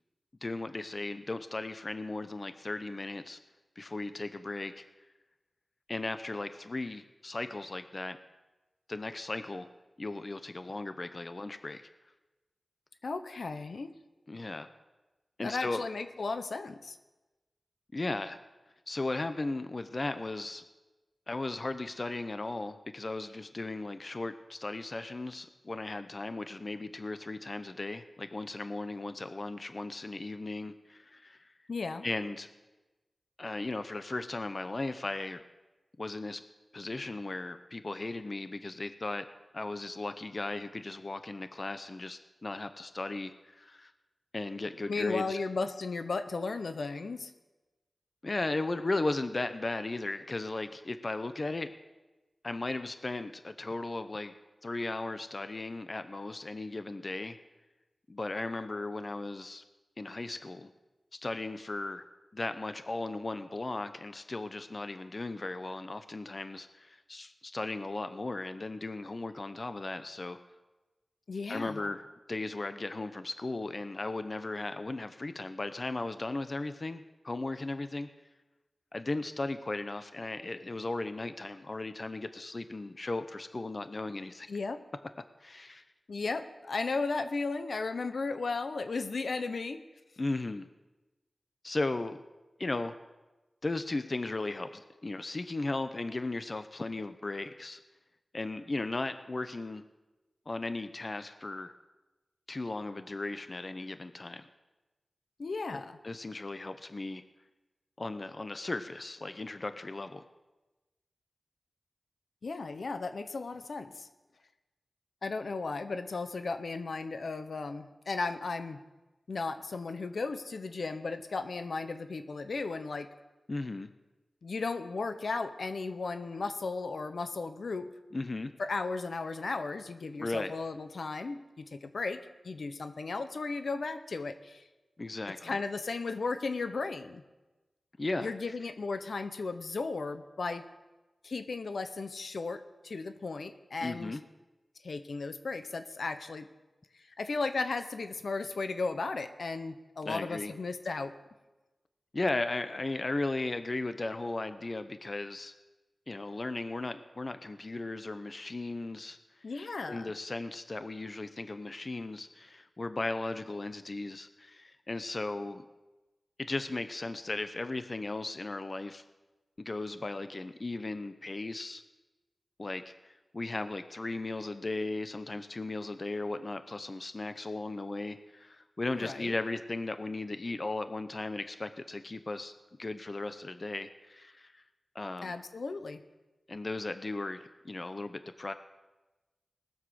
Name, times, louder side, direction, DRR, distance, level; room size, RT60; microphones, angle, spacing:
voice 1, 0.4-3.4 3.8-4.8 5.9-8.2 8.9-9.7 10.0-11.8 14.3-14.7 15.4-15.8 17.9-18.4 18.9-20.6 21.3-31.5 32.0-32.5 33.4-35.4 36.0-36.4 36.7-39.2 39.5-43.9 44.3-45.4 48.2-51.7 52.4-54.3 54.6-57.4 58.1-59.6 60.0-60.7 61.2-62.0 62.3-70.4 71.5-78.1 78.9-84.5 85.4-85.8 90.2-90.7 91.6-92.2 92.6-92.9 93.6-97.8 98.3-99.8 100.5-101.7 102.5-104.5 105.7-107.2 108.0-110.2 123.5-123.9 128.1-128.5 130.2-130.5 135.0-135.6 138.0-138.3 143.8-144.2 150.1-150.5 152.1-155.5 156.1-159.2 159.9-165.6 166.4-169.0 169.6-171.8 172.6-182.5 182.8-184.6 184.9-185.3 186.5-188.5, left 2 dB, 45° left, 10 dB, 0.7 m, -36 dB
voice 2, 13.0-13.9 15.4-17.0 31.7-32.0 44.9-47.3 71.3-71.9 84.5-84.8 86.1-89.8 105.4-106.0 112.4-114.1 115.2-118.8 119.3-123.1 124.4-127.9 128.6-134.6 135.3-137.2 138.2-140.6 141.2-144.2 144.8-146.5 146.9-151.1 159.4-160.1 179.0-179.3 185.2-186.0, left 3 dB, 75° left, 9 dB, 0.9 m, -35 dB
19.5 x 7.3 x 6.4 m, 1.1 s
wide cardioid pair, 65°, 0 cm